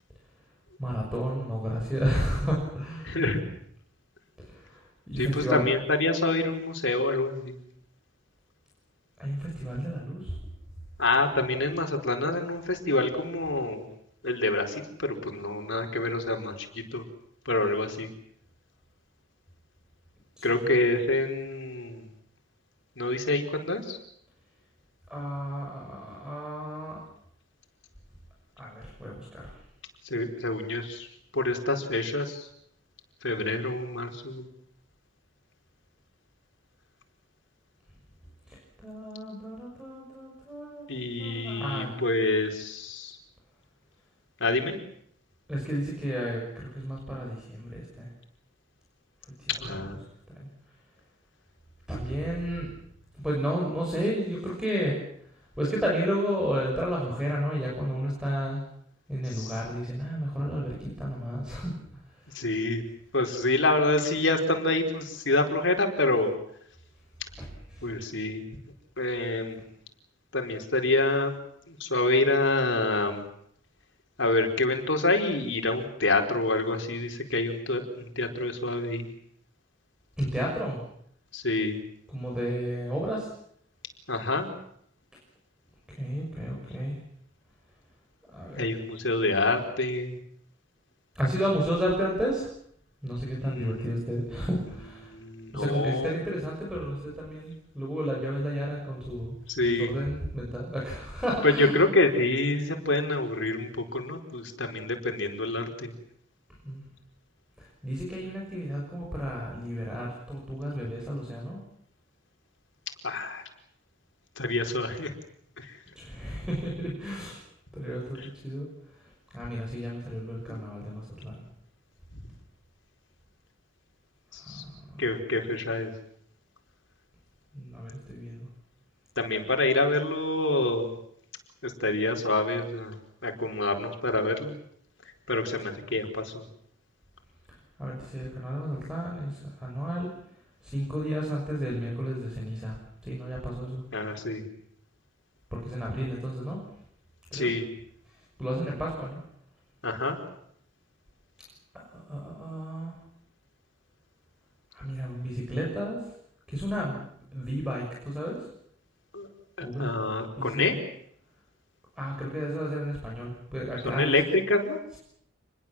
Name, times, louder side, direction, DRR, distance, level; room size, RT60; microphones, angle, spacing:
voice 1, 0.8-3.2 4.6-4.8 5.1-5.6 9.2-10.4 20.4-20.5 25.1-27.0 28.6-29.5 38.8-40.9 41.2-42.0 45.5-48.1 51.9-52.7 53.2-54.9 55.6-58.6 59.1-61.7 67.4-67.5 80.2-80.8 82.1-83.3 85.9-87.0 88.3-88.6 91.1-92.5 93.0-95.1 95.5-99.4 99.6-101.8 106.6-106.8 107.8-111.6 116.0-117.4 117.7-118.7 119.3-121.4 124.6-125.0 127.5-128.5 137.8-140.1 140.6-142.8 143.0-143.8 145.5-146.6 147.3-147.5 148.4-149.2 151.7-152.9 154.7-156.0 156.5-157.0 157.3-158.4 159.6-159.9 160.4-160.7 162.0-164.1, equal, 5° right, -3 dB, 6.2 m, -32 dB
voice 2, 3.0-3.4 5.1-7.6 11.0-13.9 14.2-16.7 16.9-17.0 17.5-18.1 20.4-22.0 23.0-24.0 30.1-31.1 31.3-32.5 33.2-34.4 40.9-43.2 44.4-44.8 49.6-49.9 59.3-59.6 62.3-62.8 63.1-66.3 67.8-68.4 69.0-69.6 70.3-71.4 71.7-73.2 74.2-79.1 81.3-81.8 84.1-84.5 88.6-90.2 93.4-94.5 95.0-96.1 99.5-100.0 101.4-105.9 113.0-113.4 114.4-115.1 115.6-115.7 118.2-118.3 120.5-120.6 124.3-124.6 125.0-125.9 129.2-131.0 131.6-133.0 133.2-134.5 135.3-136.4 143.9-144.4 147.3-147.7 149.8-150.2 159.1-159.3 159.6-160.8 163.8-164.8, left 2 dB, 80° left, 4 dB, 4.6 m, -27 dB
28.5 x 21.5 x 7.5 m, 0.69 s
head